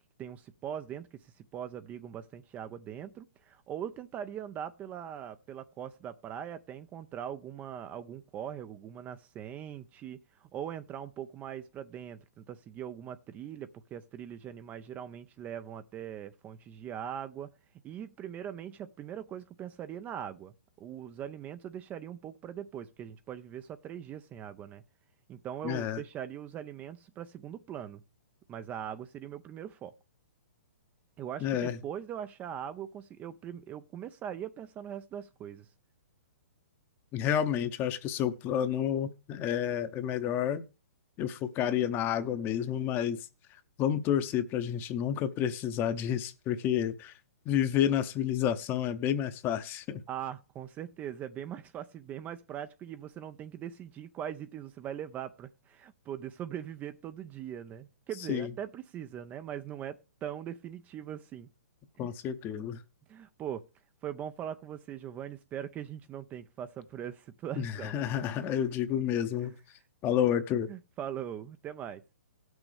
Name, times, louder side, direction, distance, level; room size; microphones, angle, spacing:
voice 1, 0.2-1.1 1.4-17.5 17.8-24.8 25.3-28.0 28.5-29.9 31.2-35.7 50.1-61.5 62.0-62.1 63.1-63.6 64.0-68.0 70.7-72.0, right 9 dB, 20° right, 0.5 m, -41 dB
voice 2, 25.6-26.0 31.4-31.8 37.1-40.6 41.2-43.2 43.8-47.1 47.5-50.0 58.3-58.5 62.0-62.8 67.6-69.5 70.0-70.7, left 10 dB, 25° left, 0.8 m, -30 dB
17.5 x 6.2 x 3.4 m
hypercardioid pair, 130°, 8 cm